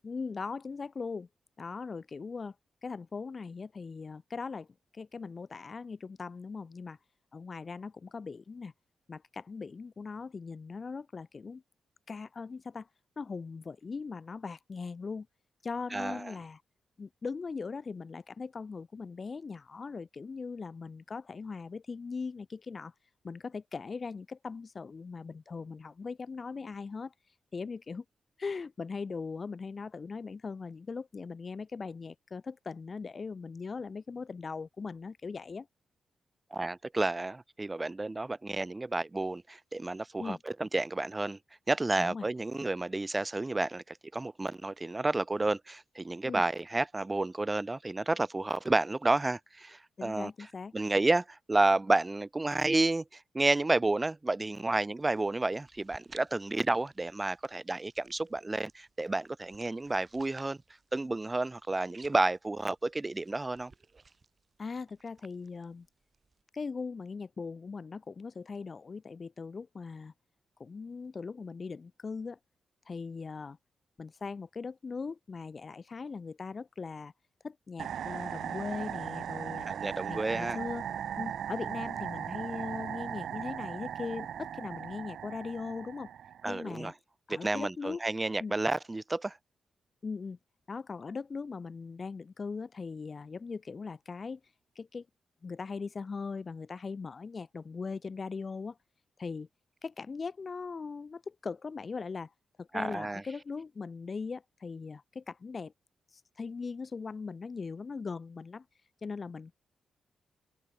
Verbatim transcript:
Ừm, đó, chính xác luôn. Đó, rồi, kiểu, ơ, cái thành phố này á thì, ờ, cái đó là cái cái mình mô tả ngay trung tâm, đúng hông? Nhưng mà ở ngoài ra nó cũng có biển nè, mà cái cảnh biển của nó thì nhìn nó nó rất là, kiểu, ca ơ, nói sao ta, nó hùng vĩ mà nó bạt ngàn luôn. Cho nên À. là, ừm, đứng ở giữa đó thì mình lại cảm thấy con người của mình bé nhỏ, rồi, kiểu như là, mình có thể hòa với thiên nhiên này kia kia nọ. Mình có thể kể ra những cái tâm sự mà bình thường mình hổng có dám nói với ai hết. Thì giống như, kiểu, mình hay đùa á, mình hay nói tự nói bản thân là những cái lúc vậy mình nghe mấy cái bài nhạc, ơ, thất tình á, để mà mình nhớ lại mấy cái mối tình đầu của mình á, kiểu vậy á. À, tức là á, khi mà bạn đến đó bạn nghe những cái bài buồn để mà nó phù hợp Ừm. với tâm trạng của bạn hơn. Nhất Đúng là rồi. với những người mà đi xa xứ như bạn là c chỉ có một mình thôi thì nó rất là cô đơn, thì những cái Ừm. bài hát, à, buồn cô đơn đó thì nó rất là phù hợp với bạn lúc đó ha. Chính Ờ, xác, chính xác. mình nghĩ á là bạn cũng hay nghe những bài buồn á, vậy thì ngoài những cái bài buồn như vậy á, thì bạn đã từng đi đâu á để mà có thể đẩy cảm xúc bạn lên, để bạn có thể nghe những bài vui hơn, tưng bừng hơn hoặc là những cái bài phù hợp với cái địa điểm đó hơn hông? À, thực ra thì, ờ, cái gu mà nghe nhạc buồn của mình nó cũng có sự thay đổi, tại vì từ lúc mà cũng từ lúc mà mình đi định cư á, thì, ờ, mình sang một cái đất nước mà dạ đại khái là người ta rất là thích nhạc, ờ, đồng quê nè, rồi, à, À, nhạc đồng nhạc quê ngày ha. xưa. Ừm, ở Việt Nam thì mình hay, ơ, nghe nhạc như thế này thế kia, ít khi nào mình nghe nhạc qua radio, đúng hông? Nhưng Ừ, mà đúng rồi. Việt ở cái Nam mình đất thường nước hay nghe nhạc ừm. Ballad trên YouTube á. Ừm, ừm. Đó, còn ở đất nước mà mình đang định cư á thì, à, giống như, kiểu là, cái cái cái người ta hay đi xe hơi và người ta hay mở nhạc đồng quê trên radio á, thì cái cảm giác nó nó tích cực lắm bạn. Với lại là thực ra là ở À. cái đất nước mình đi á thì, à, cái cảnh đẹp s thiên nhiên ở xung quanh mình nó nhiều lắm, nó gần mình lắm, cho nên là mình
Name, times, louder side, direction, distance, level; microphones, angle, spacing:
voice 1, 0.0-1.3 1.6-2.6 2.8-4.7 4.9-7.0 7.3-8.7 9.1-11.6 12.1-12.9 13.2-15.3 15.6-16.6 17.0-22.9 23.2-27.1 27.5-28.0 28.4-35.7 40.2-40.4 42.0-42.3 46.2-46.5 50.0-50.7 64.6-65.9 66.5-70.1 70.6-72.4 72.9-73.6 74.0-77.1 77.4-79.7 80.1-80.8 81.2-86.1 86.5-86.9 87.3-88.0 88.4-88.5 90.0-90.4 90.7-94.4 94.7-95.1 95.4-98.8 99.2-99.5 99.8-105.7 106.1-108.6 109.0-109.5, left 4 dB, 45° left, 4.3 m, -40 dB
voice 2, 15.9-16.3 36.5-41.4 41.7-50.3 50.7-60.6 60.9-63.7 79.7-80.6 86.4-86.9 87.3-89.4 102.7-103.2, right 2 dB, 25° right, 1.2 m, -31 dB
sound 1, 54.9-66.4, right 4 dB, 40° right, 7.8 m, -59 dB
sound 2, 77.8-86.6, right 9 dB, 80° right, 1.0 m, -38 dB
cardioid pair, 60°, 0 cm